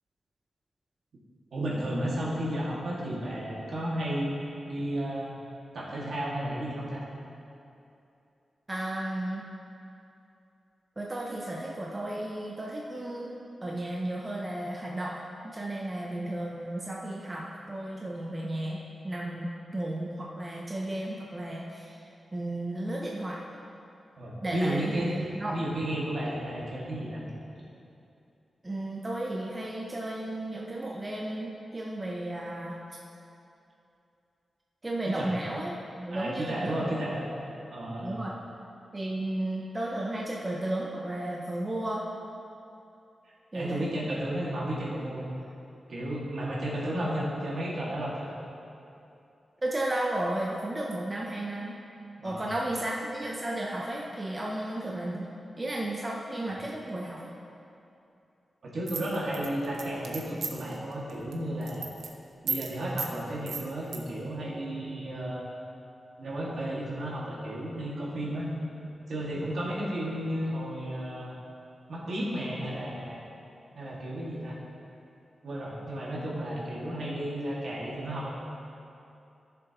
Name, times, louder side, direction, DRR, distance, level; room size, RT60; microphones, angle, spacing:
voice 1, 1.5-4.3 4.7-5.3 5.7-7.0 24.2-25.1 25.5-27.3 35.1-35.4 36.1-37.3 37.7-38.2 43.5-45.2 45.9-48.3 52.2-52.5 58.6-61.9 62.4-65.4 66.2-68.5 69.1-71.3 71.9-73.2 73.7-74.6 75.4-78.3, right 1 dB, 60° right, -5 dB, 2.0 m, -33 dB
voice 2, 8.7-9.4 11.0-13.3 13.6-15.1 15.4-22.0 22.3-23.4 24.4-25.6 28.6-32.8 34.8-37.1 38.0-38.3 38.9-42.0 43.5-43.9 49.6-51.7 52.2-55.3 55.6-57.3, right 1 dB, 20° right, -3 dB, 0.7 m, -33 dB
sound 1, 58.9-60.7 61.1-61.3 61.6-62.1 62.5-62.7 63.0-63.1 63.5-64.0, right 5 dB, 85° right, 0.9 m, -34 dB
15.0 x 6.8 x 3.0 m, 2.7 s
wide cardioid pair, 180°, 0 cm